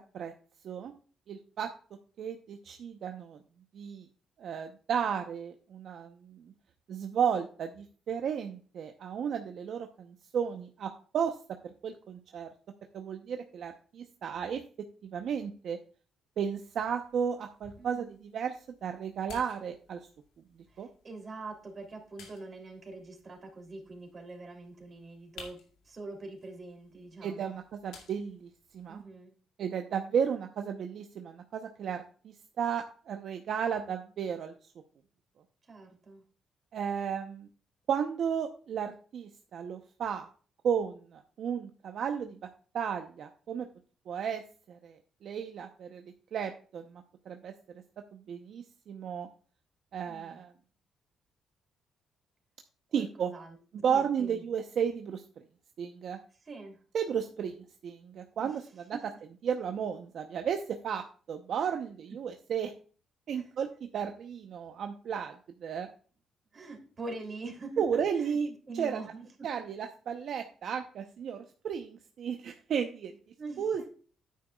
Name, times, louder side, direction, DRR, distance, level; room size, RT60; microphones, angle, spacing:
voice 1, 1.3-1.7 2.2-3.4 3.7-4.1 4.4-6.4 6.9-11.3 11.6-12.5 12.9-14.6 15.0-15.8 16.4-18.5 18.8-20.0 20.8-20.9 27.2-29.0 29.6-34.5 36.7-37.5 37.9-40.3 40.6-42.5 42.7-43.7 44.1-44.4 44.7-46.0 46.3-47.5 48.1-49.3 49.9-50.5 52.9-53.3 53.7-55.2 55.8-56.2 56.9-57.6 57.8-58.6 59.4-62.7 63.3-63.7 63.9-65.3 65.6-65.9 67.8-69.0 69.4-73.1 73.6-73.9, right 7 dB, 65° right, 5 dB, 0.8 m, -33 dB
sound 1, 17.0-29.0, left 5 dB, 90° left, 2.2 m, -57 dB
voice 2, 17.8-18.2 20.7-27.6 28.9-29.3 35.6-36.2 50.0-50.4 52.9-53.1 53.3-53.6 53.9-54.4 56.3-56.8 58.4-58.6 58.9-59.0 61.6-61.8 63.3-63.5 66.5-69.6 73.4-73.9, right 3 dB, 35° right, 3 dB, 3.1 m, -44 dB
10.5 x 9.3 x 2.4 m, 0.40 s
cardioid pair, 90°, 0 cm